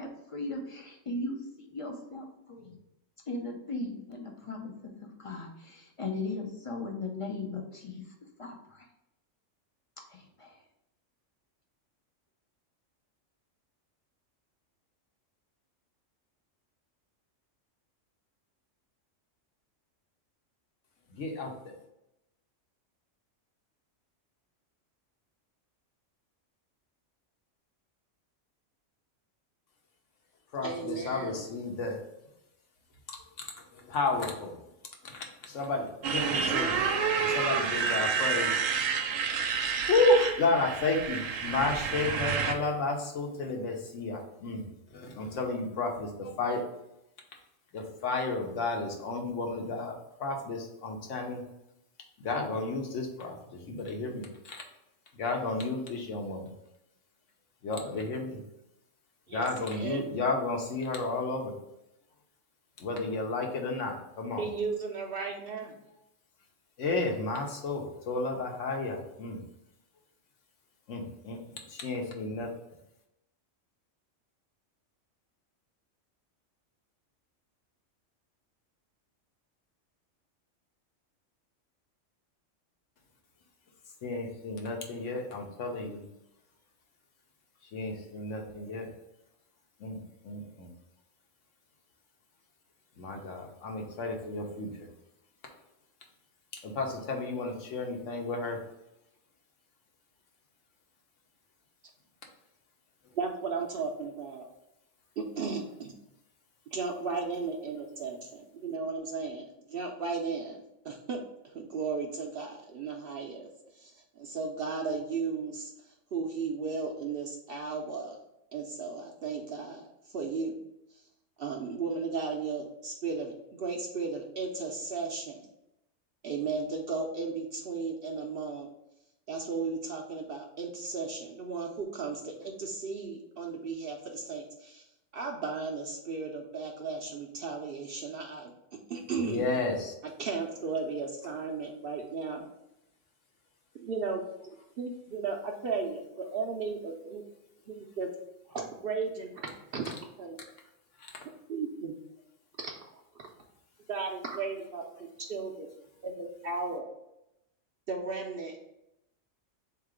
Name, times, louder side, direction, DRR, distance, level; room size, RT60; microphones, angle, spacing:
voice 1, 0.0-2.7 3.3-4.7 5.2-8.0 8.4-8.9 10.1-10.6, left 2 dB, 35° left, 1 dB, 0.5 m, -37 dB
voice 2, 21.1-21.5 30.5-32.0 33.4-33.5 33.8-34.6 35.0-38.5 39.9-44.6 44.9-46.6 47.7-51.4 52.2-54.6 55.1-56.5 57.6-58.4 59.3-61.5 62.8-64.5 66.8-69.4 70.9-71.4 71.8-72.5 84.0-86.0 87.7-88.9 89.8-90.0 90.2-90.7 93.0-94.7 96.6-98.6 139.2-139.9 151.0-151.1, left 3 dB, 75° left, 2 dB, 1.2 m, -32 dB
voice 3, 30.6-31.5 59.3-60.0 64.4-65.8 103.1-104.5 105.2-105.9 106.7-113.5 113.7-115.7 116.1-118.2 118.5-119.9 120.1-120.6 121.4-125.5 126.2-128.7 129.3-134.9 135.1-138.5 138.9-139.4 140.2-142.5 143.7-144.2 144.8-147.2 147.7-148.1 148.5-149.9 150.2-150.4 151.5-152.0 152.6-152.8 153.9-154.8 155.2-155.7 156.0-156.8 157.9-158.5, right 4 dB, 60° right, 1 dB, 0.7 m, -35 dB
Motorcycle, 36.0-42.5, right 6 dB, 90° right, 1.0 m, -29 dB
3.7 x 2.9 x 4.8 m, 0.86 s
omnidirectional pair, 1.3 m